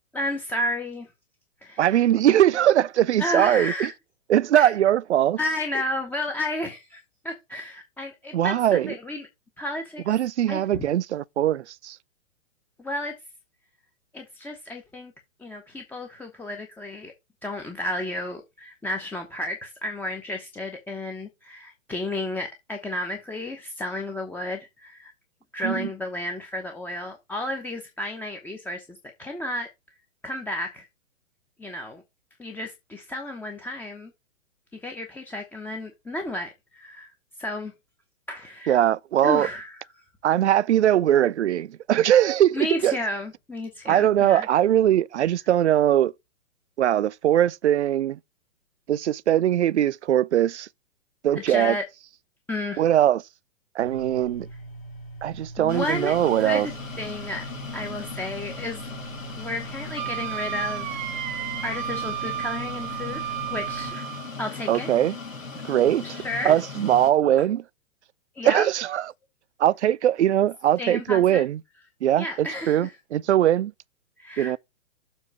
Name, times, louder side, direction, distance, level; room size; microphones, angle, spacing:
voice 1, 0.1-1.1 1.6-2.0 3.2-3.9 4.6-4.7 5.4-9.3 9.6-10.1 10.5-10.8 12.8-13.2 14.1-15.1 15.4-17.1 17.4-25.1 25.5-29.7 30.2-30.9 31.6-32.0 32.4-34.1 34.8-37.1 37.4-37.7 38.3-38.8 39.2-39.8 42.5-44.4 51.5-51.8 52.5-52.8 55.6-56.6 57.0-57.5 57.7-58.8 59.4-60.9 61.6-63.2 63.5-64.1 64.4-64.9 66.0-66.5 68.4-68.7 70.8-71.4 72.2-72.9 74.2-74.6, left 1 dB, 5° left, 0.8 m, -32 dB
voice 2, 1.8-3.9 4.3-5.4 8.3-8.9 10.1-12.0 25.6-25.9 38.7-39.5 40.2-43.0 43.9-46.1 46.8-48.2 48.9-50.7 51.2-51.8 52.8-53.2 53.8-54.5 55.2-56.7 64.7-65.2 65.6-66.2 66.4-67.6 68.4-69.1 69.6-71.6 72.0-73.7 74.4-74.6, right 11 dB, 60° right, 0.5 m, -21 dB
sound 1, 53.8-63.9, right 2 dB, 50° left, 3.4 m, -41 dB
sound 2, 55.7-67.1, left 4 dB, 85° left, 2.4 m, -38 dB
Wind instrument woodwind instrument, 59.9-64.3, right 14 dB, 40° right, 0.8 m, -33 dB
7.1 x 3.8 x 6.5 m
figure-of-eight pair, 120°, 39 cm